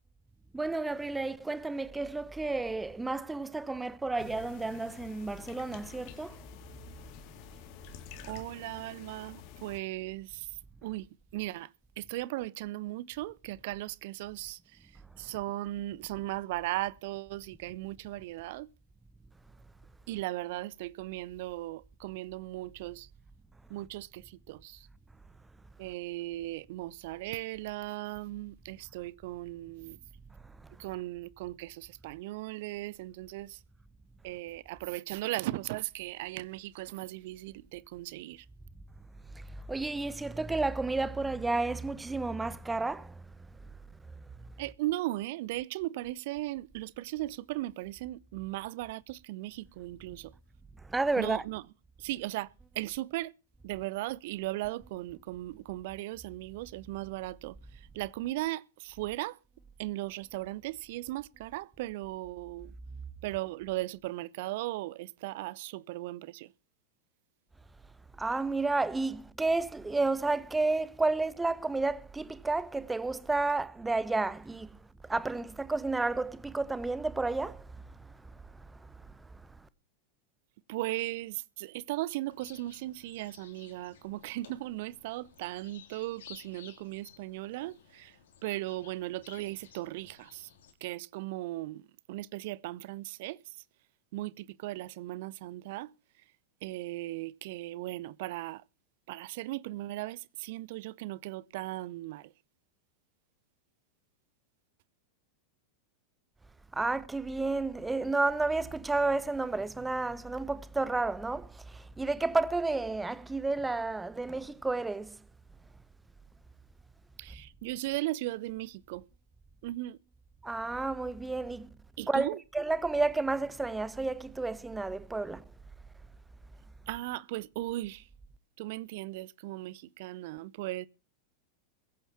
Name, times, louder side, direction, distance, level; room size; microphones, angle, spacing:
voice 1, 0.5-6.4 39.3-39.4 39.7-43.2 50.9-51.4 68.2-74.8 75.1-77.7 106.7-115.2 120.4-121.7 122.1-125.4, right 3 dB, 10° right, 1.0 m, -31 dB
sound 1, 4.2-9.8, left 9 dB, 45° left, 2.1 m, -49 dB
voice 2, 8.2-10.5 10.8-11.1 11.3-11.7 12.0-14.6 15.2-18.7 20.1-23.1 23.7-24.9 25.8-30.0 30.8-33.6 34.2-38.4 44.6-50.3 51.2-51.6 52.0-52.5 52.7-53.3 53.6-59.4 59.8-62.7 63.2-66.5 80.7-88.1 88.4-90.5 90.8-93.4 94.1-95.9 96.6-98.6 99.1-102.3 117.2-119.1 119.6-120.0 122.0-122.4 126.9-128.1 128.6-130.9, right 17 dB, 50° right, 0.6 m, -37 dB
sound 2, 82.3-90.7, left 7 dB, 60° left, 3.4 m, -56 dB
22.0 x 9.0 x 4.2 m
figure-of-eight pair, 90°, 0 cm